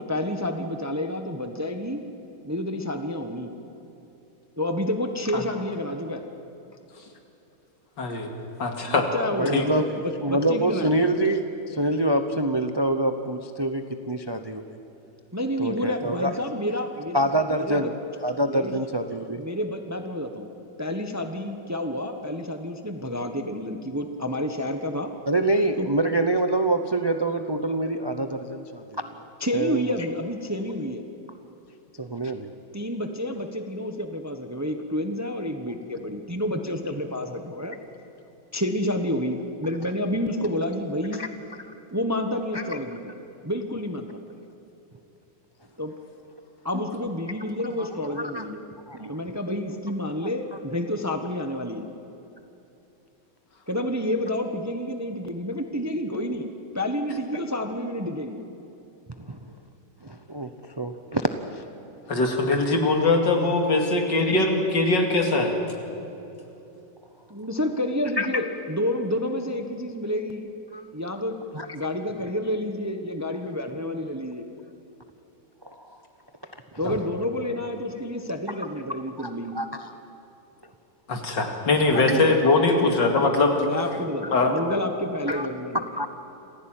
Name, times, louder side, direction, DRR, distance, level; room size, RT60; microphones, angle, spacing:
voice 1, 0.1-2.0 2.4-3.5 4.6-6.2 8.8-10.9 15.3-17.8 18.4-18.7 19.4-20.5 20.8-25.1 25.8-25.9 29.4-31.1 32.7-37.8 38.5-41.3 41.9-43.1 43.4-44.2 45.8-45.9 46.6-48.6 49.1-51.9 53.7-58.4 67.3-70.5 70.9-71.4 71.7-74.5 76.8-79.6 81.9-82.2 82.6-82.9 83.6-85.8, left 1 dB, 10° right, 5 dB, 1.0 m, -29 dB
voice 2, 8.0-8.3 8.6-9.1 9.5-9.6 62.1-65.6 81.1-83.6 84.3-84.6, left 3 dB, 75° left, 3 dB, 3.0 m, -21 dB
voice 3, 9.4-9.9 10.2-14.8 15.6-16.3 17.1-17.9 18.2-19.4 25.3-29.2 29.5-30.0 32.0-32.5 41.2-41.3 42.5-42.8 47.8-47.9 48.1-48.4 48.9-49.1 59.2-59.5 60.0-60.5 60.8-61.6 68.2-68.3 70.7-70.8 71.5-71.7 75.6-76.0 76.5-76.8 79.2-79.3 79.5-79.9 85.3-85.5 86.0-86.1, right 1 dB, 30° right, 7 dB, 0.4 m, -26 dB
27.0 x 16.0 x 9.0 m, 2.9 s
omnidirectional pair, 2.0 m